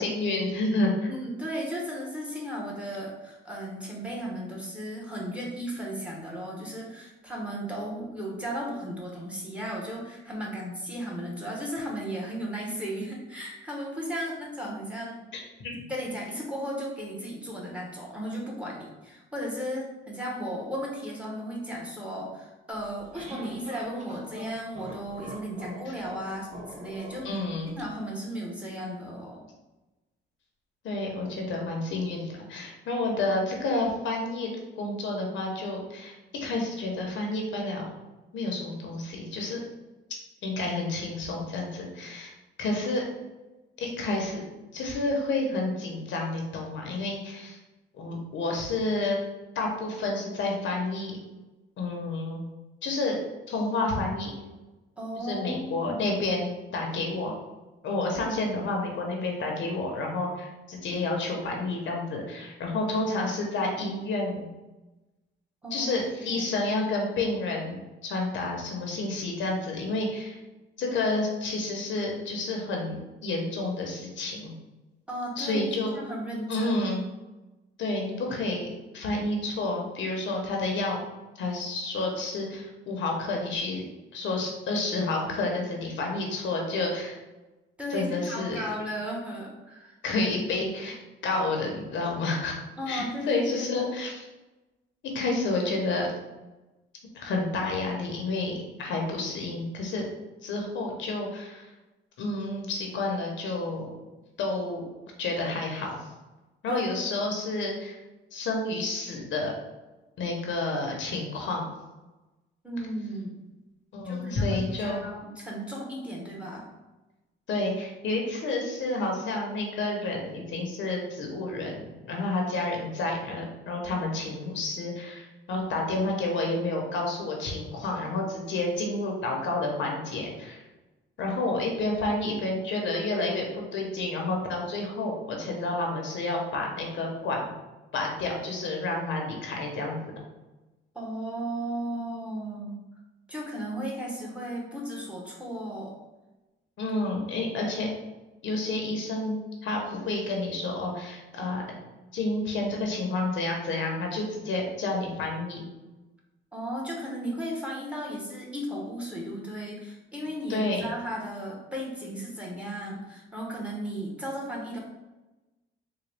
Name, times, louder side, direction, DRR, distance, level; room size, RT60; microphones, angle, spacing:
voice 1, 0.0-1.1 15.3-15.7 27.2-27.7 30.8-34.5 34.8-37.9 38.3-39.6 40.4-42.3 42.6-43.0 43.8-44.4 44.7-47.6 47.9-49.2 49.5-51.2 51.8-52.4 52.8-53.2 53.5-54.3 55.1-57.3 57.8-64.4 65.7-70.4 70.8-74.5 75.4-75.9 76.5-77.0 77.8-78.7 78.9-81.0 81.4-83.8 84.1-87.2 87.9-88.7 90.0-91.0 91.2-92.5 92.9-94.3 95.1-96.1 97.1-100.0 100.4-101.7 102.2-103.9 104.4-104.9 105.2-106.0 106.6-108.0 108.3-109.5 110.2-111.6 113.9-115.0 117.5-130.6 131.2-137.5 137.9-140.0 146.8-147.9 148.4-151.6 152.1-155.6 160.5-160.9, left 2 dB, 75° left, 1 dB, 0.9 m, -30 dB
voice 2, 1.1-15.2 15.9-27.4 27.7-29.5 55.0-56.0 65.6-65.9 66.2-66.4 75.1-77.0 87.8-90.0 92.8-93.7 106.7-106.8 112.6-113.4 114.0-116.7 140.9-142.8 143.3-145.9 156.5-164.8, equal, 5° right, -3 dB, 1.0 m, -35 dB
sound 1, 22.7-27.8, right 1 dB, 35° right, 0.8 m, -43 dB
3.9 x 2.2 x 3.3 m, 1.1 s
cardioid pair, 90°, 20 cm